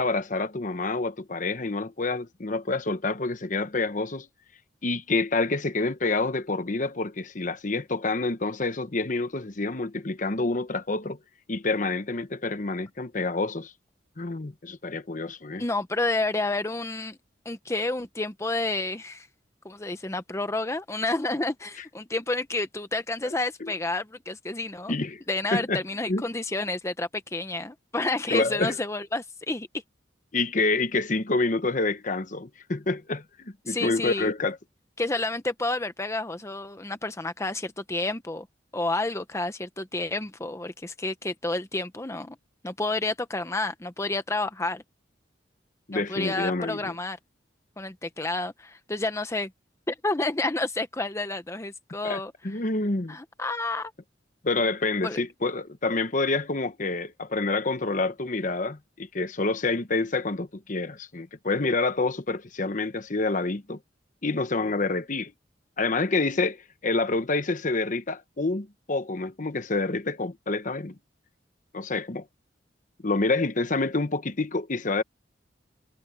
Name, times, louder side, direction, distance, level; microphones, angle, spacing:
voice 1, 0.0-4.3 4.8-11.2 11.5-13.7 14.2-15.6 21.8-21.9 23.6-23.7 24.9-25.2 25.5-25.8 26.1-26.2 28.3-28.7 30.3-34.6 45.9-46.9 52.0-53.2 54.4-63.8 64.2-65.3 65.8-71.0 71.7-72.2 73.0-75.0, left 3 dB, 45° left, 1.0 m, -28 dB
voice 2, 15.6-17.2 17.4-19.3 19.6-24.9 25.3-29.7 33.6-34.3 35.0-38.5 38.7-42.4 42.6-44.8 45.9-47.2 47.8-49.5 49.9-52.3 53.1-53.9 55.0-55.2, left 2 dB, 15° left, 0.8 m, -30 dB
head